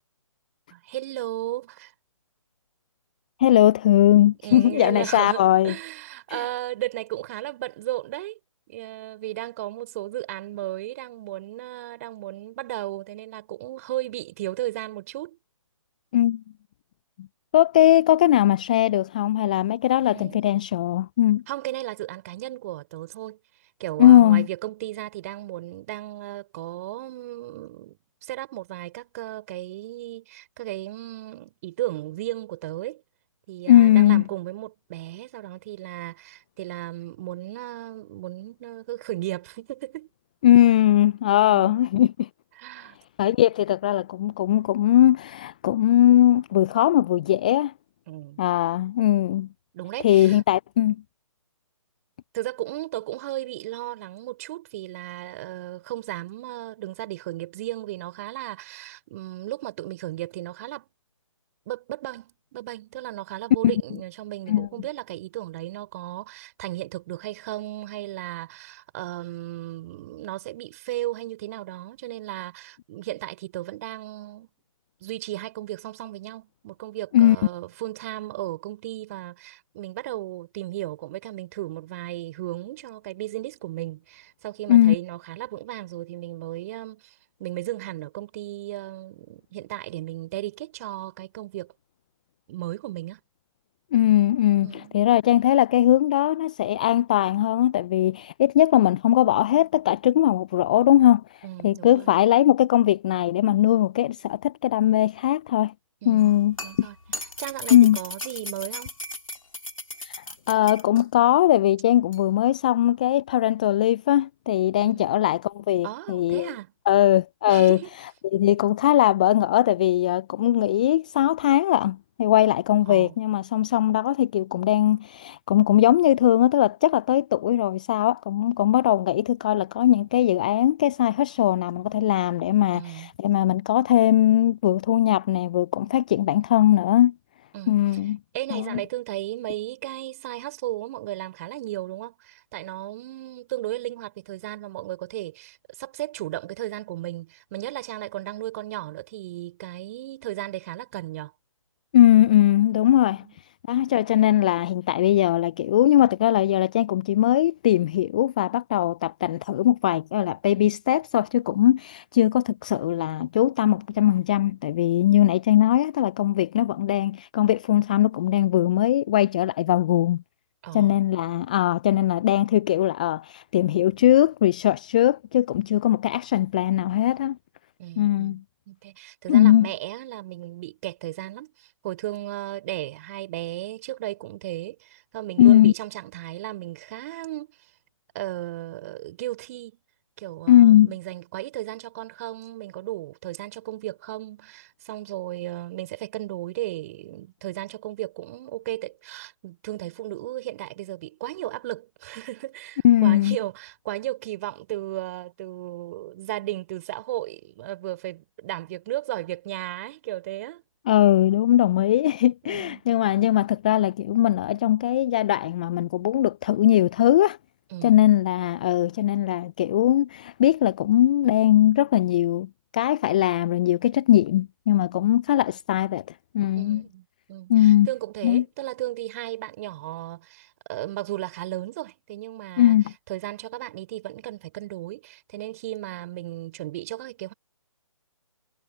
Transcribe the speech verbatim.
Hello. Hello Thương, À, dạo này hello. sao rồi? Ờ, đợt này cũng khá là bận rộn đấy, ờ, vì đang có một số dự án mới đang muốn, ơ, đang muốn bắt đầu, thế nên là cũng hơi bị thiếu thời gian một chút. Ừm, có cái có cái nào mà share được không hay là mấy cái đó là confidential? Ừm. Không, cái này là dự án cá nhân của tớ thôi. Kiểu, à, ngoài Ừm. việc công ty ra thì đang muốn đang, ơ, có, ưm, set up một vài các, ơ, cái các cái, ưm, ý tưởng riêng của tớ ấy. Thì, à, đang làm Ừm. cùng với một bé, sau đó thì là thì là muốn, ơ, muốn, ơ, khởi nghiệp. Ừm, ờ. Khởi nghiệp thì thực ra là cũng cũng cũng cũng vừa khó mà vừa dễ á. Ừm. À, ừm, Đúng đấy. thì hiện tại ừm. Thực ra cũng tớ cũng hơi bị lo lắng một chút vì là, ờ, không dám, ơ, đứng ra để khởi nghiệp riêng vì nó khá là ừm, lúc mà tụi mình khởi nghiệp thì nó khá là bấp bấp bênh bấp bênh, tức là nó khá là vô định, ờ, cho mình. Mình cũng không Ừm. biết là cái ý tưởng đấy nó có thành hiện thực được hay không, hay là, ờm, nó sẽ bị fail hay như thế nào đó. Cho nên là, hiện tại thì tớ vẫn đang duy trì hai công việc song song với nhau. Một công việc, Ừm. ờ, full time ở công ty và mình bắt đầu tìm hiểu cũng với cả mình thử một vài hướng cho cái business của mình. Sau khi mà Ừm. thấy nó khá là vững vàng rồi thì mình mới, ưm, mình mới dừng hẳn ở công ty, ơ, hiện tại để mình dedicate cho cái công việc mới của mình á. Ừm, ừm, Ừm. thì ra là Trang thấy là cái hướng đó nó sẽ an toàn hơn á, tại vì ít nhất là mình không có bỏ hết tất cả trứng vào một rổ, đúng hông? Thì Ừm, đúng cứ rồi. phải lấy một cái công việc này để mà nuôi một cái sở thích, cái đam mê khác thôi. Ừm, Ừm. đúng rồi. Trang dạo này thì Ừm. có gì mới không? Ờ, cũng có, tại vì Trang cũng vừa mới xong cái parental leave á, thì đang Ừm. trở lại công việc Ồ, thì thế hả? ừ, ừ, thì thì cũng khá là bỡ ngỡ tại vì, ờ, cũng nghỉ sáu tháng lận thì quay lại công việc. Ồ. Nhưng mà song song đó thì, kiểu, cũng đang cũng cũng giống như Thương á, tức là chắc là tới tuổi rồi sao á, cũng cũng bắt đầu nghĩ thử coi là có những cái dự án, cái side hustle nào mình có thể làm để mà Ừm. để mà mình có thêm vừa thu nhập nè, vừa cũng phát triển bản thân nữa. Ừm. Ừm, Ê, đó. này dạo này Thương thấy mấy cái side hustle á, mọi người làm khá là nhiều, đúng không? Tại nó, ưm, tương đối là linh hoạt về thời gian và mọi người có thể sắp xếp chủ động cái thời gian của mình. Mà nhất là Trang lại còn đang nuôi con nhỏ nữa thì cái thời gian đấy khá là cần nhỉ? Ừm, ừm, đúng rồi. Đó, cho cho nên là hiện tại bây giờ là, kiểu nhưng mà thực ra là giờ là Trang cũng chỉ mới tìm hiểu và bắt đầu tập tành thử một vài, gọi là, baby steps thôi, chứ cũng chưa có thực sự là chú tâm một trăm phần trăm. Tại vì như nãy Trang nói á, tức là công việc nó vẫn đang công việc full time nó cũng đang vừa mới quay trở lại vào guồng. Cho Ờ. nên là ờ, cho nên là đang theo kiểu là, ờ, tìm hiểu trước, research trước, chứ cũng chưa có một cái action plan nào hết á. Ừm, ừm, Ừm. ô kê. Thực ra là Ừm. mẹ á là mình bị kẹt thời gian lắm. Hồi Thương, ơ, đẻ hai bé trước đây cũng thế, xong mình luôn Ừm. bị trong trạng thái là mình khá, ờ, guilty, kiểu, ờ, Ừm. mình dành quá ít thời gian cho con không, mình có đủ thời gian cho công việc không? Xong rồi, ờ, mình sẽ phải cân đối để thời gian cho công việc cũng ô kê, tại Thương thấy phụ nữ hiện đại bây giờ bị quá nhiều áp lực, quá Ừm. nhiều quá nhiều kỳ vọng từ, ờ, từ gia đình, từ xã hội, ờ, vừa phải đảm việc nước, giỏi việc nhà ấy, kiểu thế á. Ừ, đúng, đồng ý. Ừm. Nhưng mà nhưng mà thực ra là, kiểu, mình ở trong cái giai đoạn mà mình cũng muốn được thử nhiều thứ á, cho Ừm. nên là ừ, cho nên là, kiểu, biết là cũng đang rất là nhiều cái phải làm, rồi nhiều cái trách nhiệm, nhưng mà cũng khá là excited. Ừm. Ừm, ừm. Ừm, Thương cũng thế, tức là Thương thì hai bạn nhỏ, ờ, mặc dù là khá lớn rồi, thế nhưng mà Ừm. thời gian cho các bạn ấy thì vẫn cần phải cân đối. Thế nên khi mà mình chuẩn bị cho các cái kế hoạch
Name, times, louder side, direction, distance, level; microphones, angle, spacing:
voice 1, 0.7-1.9 4.4-8.4 8.7-15.4 20.1-20.4 21.5-23.4 23.8-28.0 28.2-33.0 33.5-40.1 41.5-41.8 42.6-43.0 48.1-48.4 49.7-50.4 52.3-60.9 61.7-74.5 75.0-87.1 87.4-91.7 92.5-93.2 94.6-95.0 101.4-102.1 106.0-106.3 106.6-106.9 107.4-108.9 114.8-115.1 115.8-116.7 117.5-117.9 122.9-123.1 132.7-133.1 137.5-137.8 138.3-151.3 153.1-153.3 170.6-171.0 177.8-178.4 178.7-187.6 188.1-189.8 190.2-210.6 212.4-212.8 217.7-218.0 226.5-232.8 233.1-237.3, right 16 dB, 30° right, 5.1 m, -35 dB
voice 2, 3.4-5.7 6.3-6.4 16.1-16.4 17.5-21.4 24.0-24.5 33.7-34.2 40.4-42.3 43.2-47.7 48.4-49.5 50.0-51.0 64.5-64.7 77.1-77.4 84.7-85.0 93.9-105.7 106.1-106.9 107.7-108.0 110.0-116.5 116.9-117.8 118.3-137.1 137.7-138.2 138.5-138.8 151.9-153.2 153.7-170.2 170.7-177.4 178.0-178.4 179.3-179.7 185.4-185.7 190.5-190.9 202.8-203.4 210.9-217.4 217.8-226.0 226.3-226.8 227.5-227.9 228.2-228.4 232.6-232.8, left 12 dB, 15° left, 0.4 m, -20 dB
sound 1, 106.2-111.0 112.1-112.2, left 1 dB, 85° left, 4.0 m, -37 dB
figure-of-eight pair, 145°, 17 cm